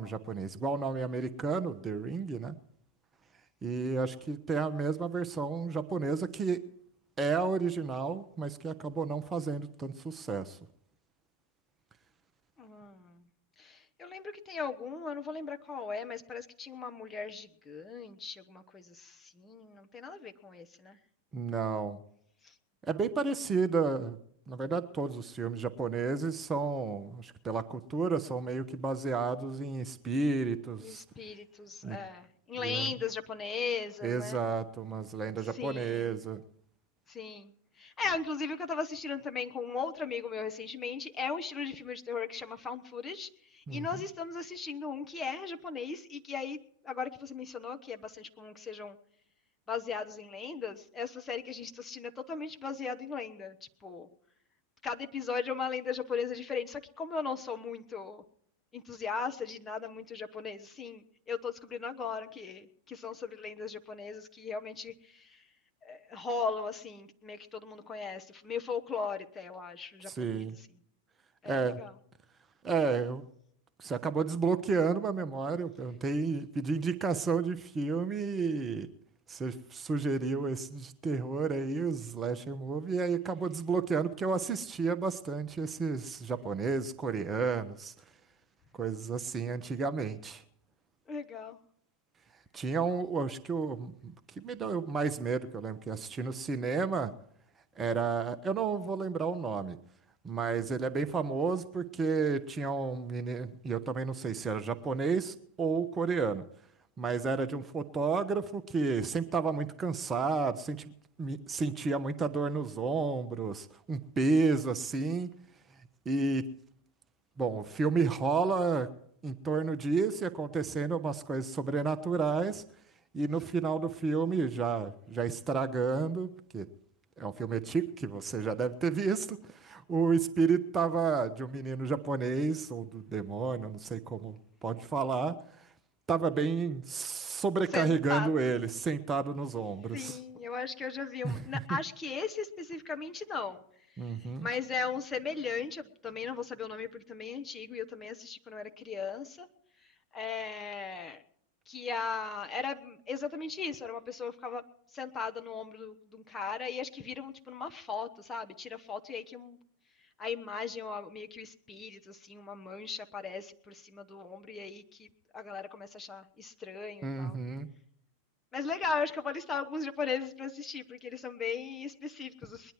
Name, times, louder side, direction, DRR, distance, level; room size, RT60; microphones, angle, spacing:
voice 1, 0.0-2.6 3.6-6.6 7.2-10.6 21.3-22.0 22.8-24.2 24.5-31.0 31.8-32.0 32.6-32.8 34.0-36.4 43.7-43.9 70.1-70.6 71.4-71.8 72.6-73.3 73.8-78.9 79.3-87.9 88.8-90.4 92.5-97.1 97.8-99.8 100.2-106.4 107.0-110.9 111.2-115.3 116.0-116.5 117.4-118.9 119.2-122.6 123.1-126.7 127.2-135.7 136.1-140.2 141.2-141.4 144.0-144.5 167.0-167.7, right 4 dB, 20° right, 9 dB, 0.9 m, -31 dB
voice 2, 12.6-13.3 13.6-21.0 22.4-22.5 30.8-34.4 35.4-36.1 37.1-46.6 46.8-49.0 49.7-53.6 53.8-54.1 54.8-58.2 58.7-65.4 65.8-70.5 71.4-71.9 91.1-91.6 137.7-138.5 139.9-143.6 144.0-149.5 150.1-151.2 151.7-154.6 154.9-159.6 160.2-167.4 168.5-172.7, left 5 dB, 20° left, 5 dB, 1.2 m, -38 dB
21.5 x 10.5 x 4.7 m, 0.67 s
figure-of-eight pair, 90°, 0 cm